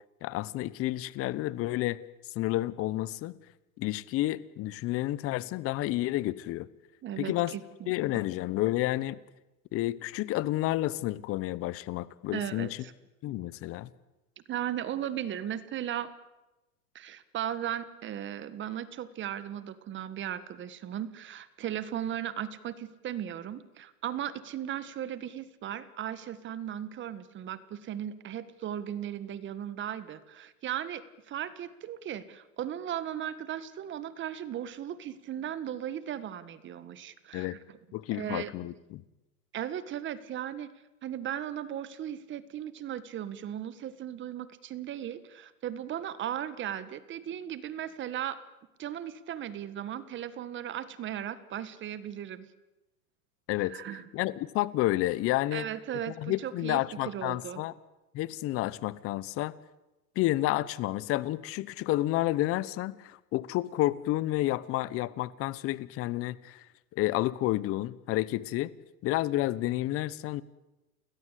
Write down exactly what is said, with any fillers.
Ya aslında ikili ilişkilerde de böyle sınırların olması ilişkiyi düşünülenin tersine daha iyi yere götürüyor. Peki Evet, ben sana bir şey kesinlikle. önereceğim. Böyle yani e, küçük adımlarla sınır koymaya başlamak. Böyle senin için Evet. değil mi mesela? Yani olabilir. Mesela bazen e, bana çok yardıma dokunan bir arkadaşımın telefonlarını açmak istemiyorum. Ama içimden şöyle bir his var. Ayşe sen nankör müsün? Bak bu senin hep zor günlerinde yanındaydı. Yani fark ettim ki onunla olan arkadaşlığım ona karşı boşluk hissinden dolayı devam ediyormuş. Evet. Çok iyi bir E, farkındalık. Evet, evet, yani hani ben ona borçlu hissettiğim için açıyormuşum, onun sesini duymak için değil ve bu bana ağır geldi. Dediğin gibi mesela canım istemediği zaman telefonları açmayarak başlayabilirim. Evet. Yani ufak böyle. Yani Evet, evet, bu çok hepsini de iyi fikir oldu. açmaktansa hepsini de açmaktansa birinde açma. Mesela bunu küçük küçük adımlarla denersen o çok korktuğun ve yapma yapmaktan sürekli kendini e, alıkoyduğun hareketi biraz biraz deneyimlersen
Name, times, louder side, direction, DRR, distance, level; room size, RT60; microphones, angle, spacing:
voice 1, 0.2-2.0 2.3-3.3 3.8-6.7 7.2-7.5 7.9-9.2 9.7-12.8 13.2-13.9 37.3-37.6 37.9-39.0 53.5-53.8 54.1-55.7 56.1-57.7 58.1-59.6 60.1-66.7 66.9-68.7 69.0-70.4, left 16 dB, 30° left, 19 dB, 1.0 m, -30 dB
voice 2, 7.0-8.2 12.3-12.9 14.5-16.1 16.9-37.6 38.1-38.5 39.5-40.7 41.0-48.4 48.8-52.5 53.7-54.0 55.5-57.6, right 10 dB, 25° right, 15 dB, 1.6 m, -37 dB
29.5 x 21.0 x 8.3 m, 1.0 s
hypercardioid pair, 130°, 47 cm